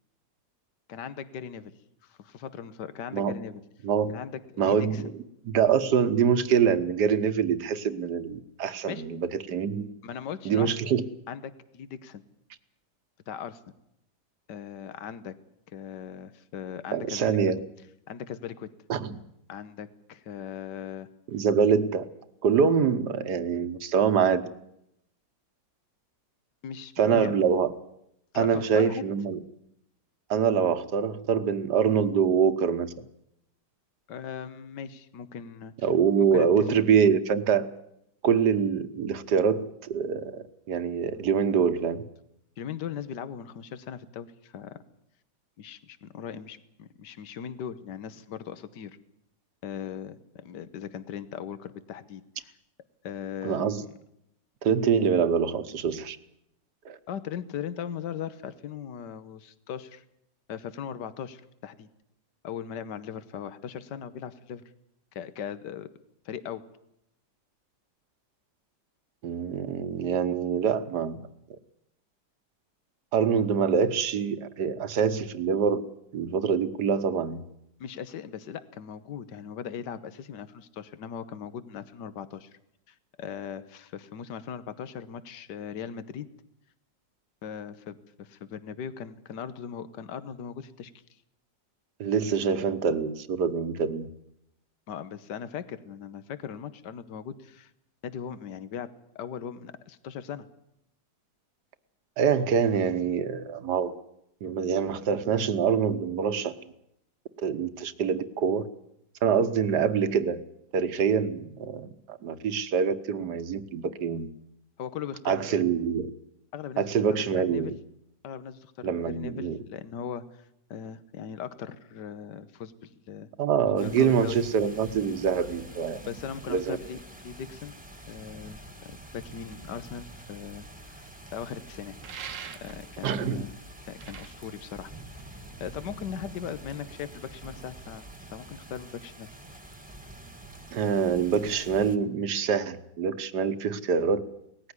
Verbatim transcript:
كان عندك جاري نيفل في فتره من الفترات، كان عندك ما جاري هو نيفل، ما كان هو عندك ما هو اي ديكسون. ده اصلا دي مشكله ان جاري نيفل يتحسب من الاحسن من ماشي، الباكات اليمين. ما انا ما قلتش دي ان هو احسن. مشكله. عندك لي ديكسون بتاع ارسنال، آه عندك آه في عندك اسباليكويت، ثانيه. عندك اسباليكويت، عندك آه زبالتا كلهم يعني مستواهم عادي. مش فانا يعني لو ه- ف- انا فاختار شايف ان حد. هم- انا لو اختار اختار بين ارنولد ووكر مثلا، آه ماشي، ممكن ممكن و- اتفق. وتريبيه. فانت كل ال- الاختيارات آه، يعني اليومين دول فاهم. اليومين دول الناس بيلعبوا من خمستاشر سنة في الدوري، فمش مش من قريب، مش مش مش يومين دول يعني، ناس برضو اساطير. آه اذا كان ترينت او وولكر بالتحديد. انا اه قصدي ترينت مين اللي بيلعب بقاله خمستاشر سنه؟ آه، ترينت ترينت اول ما ظهر ظهر في ألفين وستاشر، آه، في ألفين وأربعتاشر بالتحديد. اول ما لعب مع الليفر، فهو حداشر سنة وبيلعب في الليفر ك ك فريق اول. مم، يعني لا، ما ارنولد ما لعبش اساسي في الليفر الفتره دي كلها طبعا. مش أساسي بس، لا كان موجود يعني، هو بدأ يلعب أساسي من ألفين وستاشر، إنما هو كان موجود من ألفين وأربعتاشر. آه، في في موسم ألفين وأربعتاشر ماتش آه، ريال مدريد في في في في برنابيو، كان كان أرنولد مو- كان أرنولد موجود في التشكيل. لسه شايف انت الصوره دي من كام يوم؟ ما بس أنا فاكر أنا أنا فاكر الماتش أرنولد موجود. نادي هو يعني بيلعب أول هو من ستاشر سنة. ايا كان يعني. ما هو يعني ما اختلفناش ان ارنولد مرشح للتشكيله دي بقوه. فانا قصدي ان قبل كده تاريخيا ما فيش لعيبه كتير مميزين في الباك يمين. هو كله بيختار عكس ال... أغلب الناس عكس الباك بتختار جاري شمال. نيفل. أغلب الناس بتختار لما جاري نيفل لأن هو آه، يعني الأكتر آه، فوز بال- اه جيل بلقب الدوري. مانشستر يونايتد الذهبي بس انا ممكن اختار لازم. لي لي ديكسون، آه، باك يمين ارسنال في في اواخر التسعينات. آه، كان آه، كان اسطوري بصراحه. آه، طب ممكن نحدي بقى، بما انك شايف الباك شمال سهل، ف- فممكن نختار الباك شمال. آه الباك الشمال مش سهل. الباك الشمال فيه اختيارات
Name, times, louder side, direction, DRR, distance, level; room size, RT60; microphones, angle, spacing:
voice 1, 0.9-1.7 2.0-3.6 4.1-5.0 8.9-9.0 10.0-10.7 11.3-12.2 13.3-13.6 14.5-15.3 15.7-17.4 18.1-18.7 19.5-21.1 26.6-27.3 28.3-29.0 34.1-35.7 36.2-36.7 42.6-44.8 45.6-49.0 49.6-52.6 53.0-53.7 57.1-60.0 60.5-61.9 62.4-64.6 65.1-65.9 66.2-66.6 77.8-82.5 82.9-86.3 87.4-90.9 94.9-97.7 98.0-98.9 99.1-100.5 114.8-115.5 116.5-116.9 117.2-117.8 118.2-120.2 120.7-123.3 123.8-124.5 126.1-127.7 128.1-132.0 132.6-133.5 133.8-134.9 135.3-138.0 138.3-139.3, left 8 dB, 75° left, 14 dB, 1.7 m, -39 dB
voice 2, 3.8-4.1 4.6-5.1 5.4-9.9 10.4-11.0 16.9-17.6 18.9-19.2 21.3-22.1 22.4-24.4 27.0-27.7 28.3-29.4 30.3-32.9 35.8-37.7 38.2-42.0 53.4-53.8 54.6-56.2 56.8-57.0 69.2-71.2 73.1-75.8 76.1-77.4 92.0-94.1 102.2-103.9 104.4-106.5 107.4-108.7 109.2-110.4 110.7-114.3 115.2-116.1 116.8-117.7 118.8-119.6 123.4-126.0 126.5-126.8 133.0-133.5 140.7-144.2, right 7 dB, 65° right, 11 dB, 1.6 m, -25 dB
sound 1, 123.8-142.0, right 1 dB, 5° right, 1.6 m, -47 dB
sound 2, 132.0-133.0 133.8-135.5, right 8 dB, 80° right, 1.9 m, -42 dB
19.5 x 15.0 x 9.7 m, 0.78 s
omnidirectional pair, 1.9 m